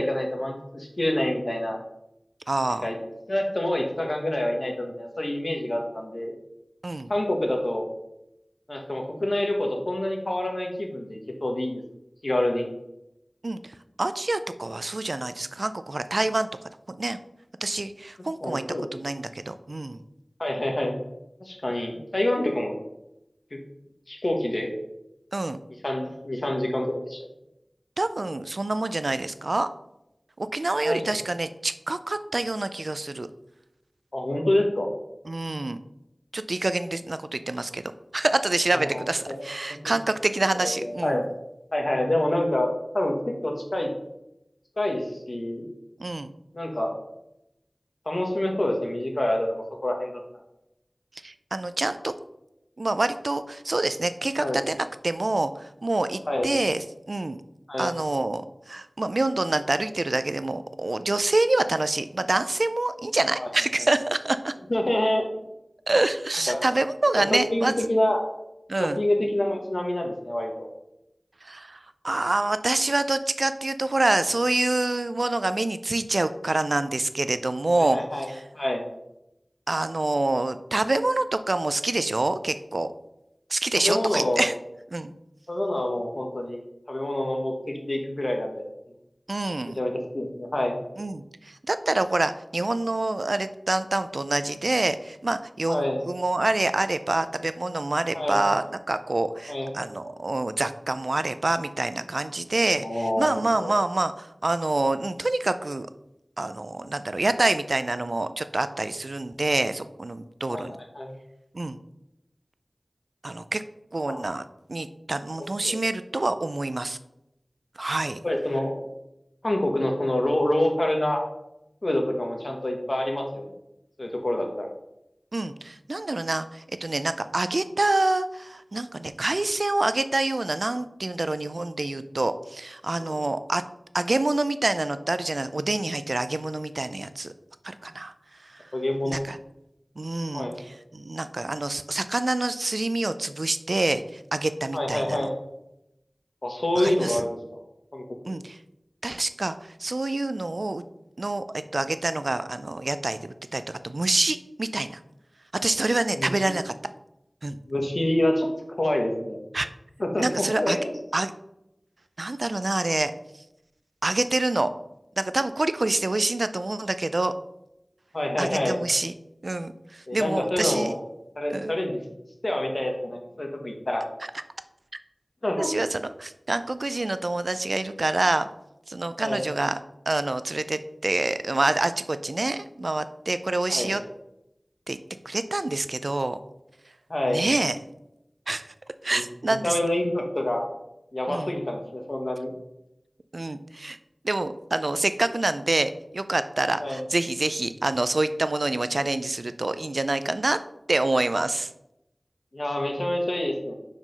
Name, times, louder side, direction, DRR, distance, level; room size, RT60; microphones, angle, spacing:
voice 1, 0.0-1.8 2.7-3.0 3.3-6.3 7.1-7.9 8.7-11.8 12.2-12.7 18.4-18.9 20.4-21.0 21.4-22.8 23.5-23.6 24.1-24.7 25.8-27.3 30.8-31.0 34.1-34.9 38.7-39.4 39.8-39.9 40.5-41.2 41.7-43.1 43.4-43.9 44.8-45.7 46.5-46.9 48.0-50.2 54.4-54.6 56.3-56.5 57.7-57.9 63.4-63.5 64.7-65.2 66.5-66.7 67.3-68.2 68.8-70.7 77.7-78.8 83.8-84.5 85.5-86.6 86.9-88.7 89.8-90.8 95.7-96.0 98.1-98.4 99.5-99.7 102.8-103.7 110.5-110.7 110.9-111.1 114.1-114.2 115.6-115.8 118.2-118.9 119.4-121.2 121.8-123.5 124.0-124.7 133.0-133.2 138.7-139.2 140.3-140.6 144.7-145.3 146.4-147.6 147.9-148.3 156.1-156.3 157.6-159.4 160.0-160.9 168.1-168.8 170.1-171.0 171.3-172.0 172.4-174.0 175.4-175.7 179.2-179.4 183.7-183.9 187.1-187.4 189.1-189.2 189.6-190.6 191.1-192.5 196.8-197.0 202.5-203.7, left 1 dB, 60° left, 2 dB, 1.5 m, -27 dB
voice 2, 2.5-2.9 6.8-7.1 13.4-13.7 14.0-16.5 16.9-17.2 17.6-18.6 18.9-20.0 25.3-25.6 28.0-29.7 30.4-33.3 35.3-35.8 36.3-37.8 38.1-41.2 46.0-46.3 51.2-52.1 52.8-54.8 55.0-57.4 57.8-64.5 65.9-67.7 68.7-69.0 71.4-71.8 72.0-78.0 78.3-78.4 79.7-82.9 83.5-84.5 84.9-85.1 89.3-89.8 91.0-95.8 96.1-105.9 106.4-110.8 111.5-111.8 113.2-113.6 113.9-117.0 117.8-118.2 125.3-133.6 133.9-137.3 137.6-138.1 139.1-139.4 140.0-145.2 146.8-147.2 148.3-148.6 149.0-150.8 151.2-151.4 151.7-155.0 155.6-156.7 157.4-157.6 159.5-159.7 160.2-160.8 161.1-161.3 162.2-163.1 164.0-164.7 165.2-167.3 168.4-169.1 169.4-170.9 171.5-171.7 175.6-178.5 178.9-179.8 180.1-184.0 184.9-185.0 185.3-186.4 187.3-187.8 188.5-188.6 189.0-189.8 191.3-191.5 193.3-194.0 194.2-200.6 200.9-201.7, right 2 dB, 75° right, 12 dB, 0.4 m, -26 dB
5.6 x 5.1 x 5.4 m, 0.86 s
wide cardioid pair, 45°, 0 cm